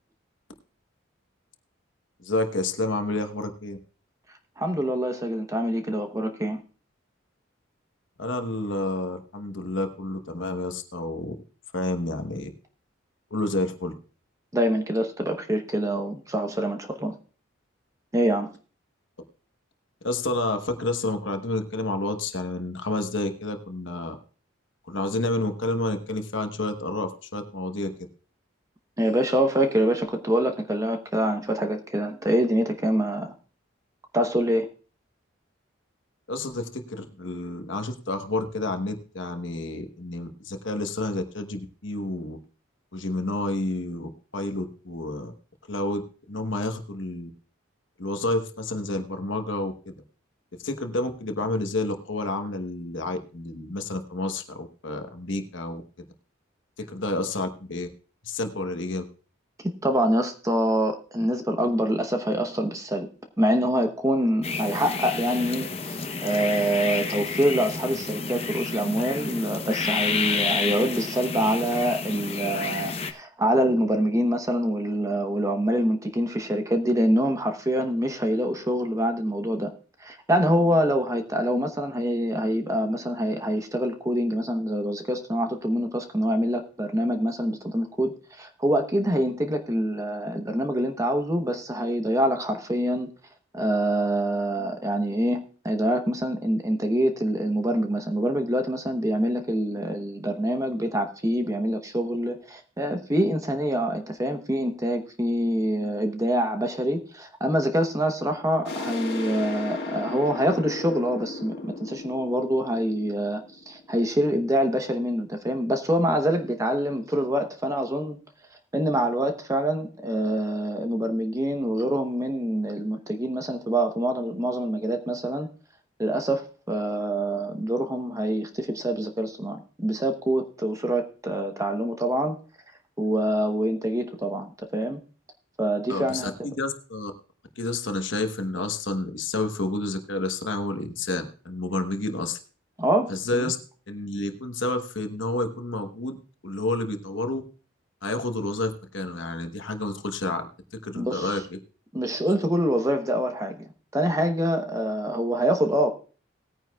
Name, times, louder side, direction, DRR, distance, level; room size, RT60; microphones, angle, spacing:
voice 1, 2.2-3.8 8.2-11.4 11.7-12.5 13.3-13.9 20.0-24.2 24.9-28.1 36.3-42.4 42.9-45.3 45.7-46.0 46.3-47.3 48.0-49.9 50.6-55.8 56.8-57.9 58.2-59.0 135.9-137.1 137.6-142.4 143.1-143.6 143.9-146.2 146.4-147.4 148.0-150.5 150.8-151.6, left 2 dB, 65° left, 7 dB, 1.1 m, -29 dB
voice 2, 4.6-6.6 14.5-17.2 18.1-18.5 29.0-33.3 34.1-34.7 59.6-63.1 63.4-79.7 80.0-93.1 93.5-118.2 118.7-125.5 126.0-132.4 133.0-135.0 135.6-136.3 142.8-143.5 151.0-151.4 151.9-153.6 153.9-155.9, right 1 dB, 15° right, 6 dB, 0.9 m, -25 dB
sound 1, 64.4-73.1, left 5 dB, 30° left, 0.8 m, -30 dB
sound 2, 108.6-114.1, left 3 dB, 50° left, 2.0 m, -36 dB
19.0 x 9.3 x 2.3 m, 0.37 s
head